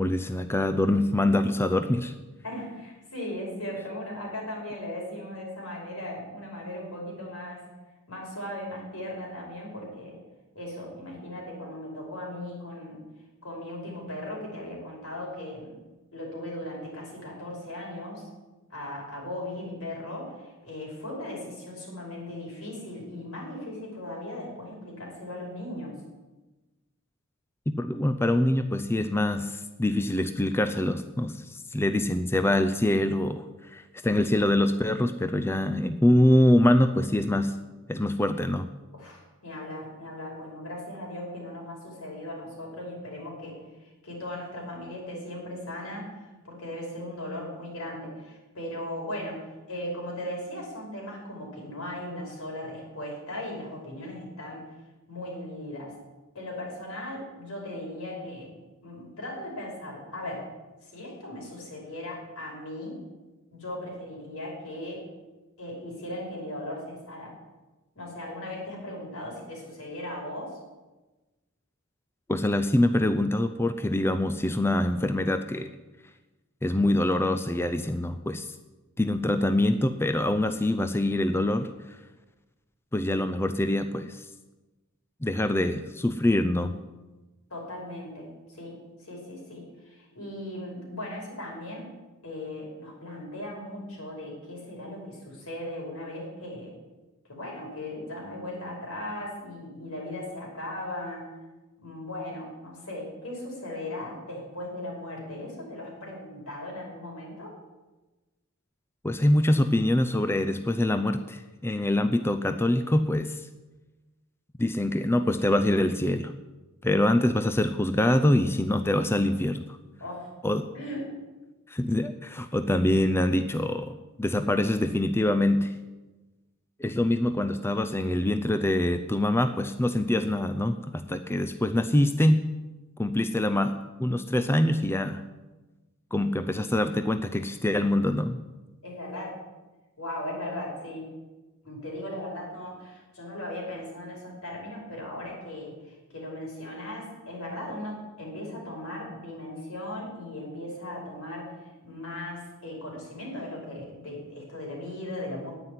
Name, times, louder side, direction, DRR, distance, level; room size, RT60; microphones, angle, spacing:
voice 1, 0.0-2.1 27.7-37.5 37.9-38.7 72.3-75.7 76.6-78.5 79.0-81.7 82.9-84.3 85.2-86.8 109.0-113.5 114.6-116.3 116.8-119.6 120.4-120.7 121.7-125.7 126.8-132.4 133.0-133.7 134.0-135.2 136.1-138.4, left 1 dB, 10° left, 9 dB, 0.5 m, -24 dB
voice 2, 2.4-7.6 8.1-10.2 10.6-13.0 13.4-15.8 16.1-18.3 18.7-26.0 38.9-46.1 46.4-54.6 55.1-55.9 56.3-58.5 58.8-60.5 60.8-63.0 63.5-65.0 65.6-67.3 68.0-70.6 87.5-91.9 92.2-96.7 97.3-101.3 101.8-107.5 120.0-120.3 120.7-121.0 138.8-139.4 140.0-141.1 141.6-155.5, left 1 dB, 80° left, -1 dB, 5.5 m, -38 dB
9.8 x 9.2 x 9.7 m, 1.1 s
head